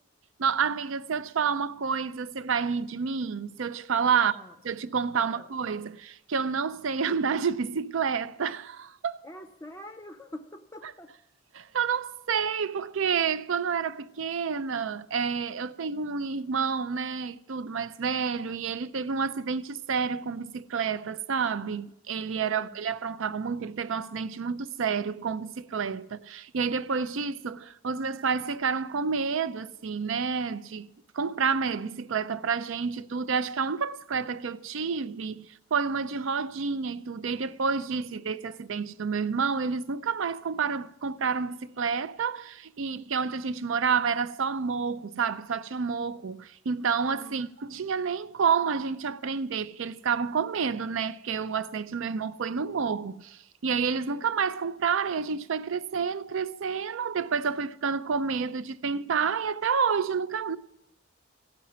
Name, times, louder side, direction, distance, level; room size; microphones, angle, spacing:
voice 1, 0.4-4.4 4.6-9.3 11.5-60.6, right 6 dB, 65° right, 0.5 m, -29 dB
voice 2, 4.1-4.6 5.1-5.5 9.2-11.1 22.3-22.8 47.1-47.5, left 1 dB, 15° left, 0.5 m, -46 dB
15.5 x 6.1 x 9.2 m
head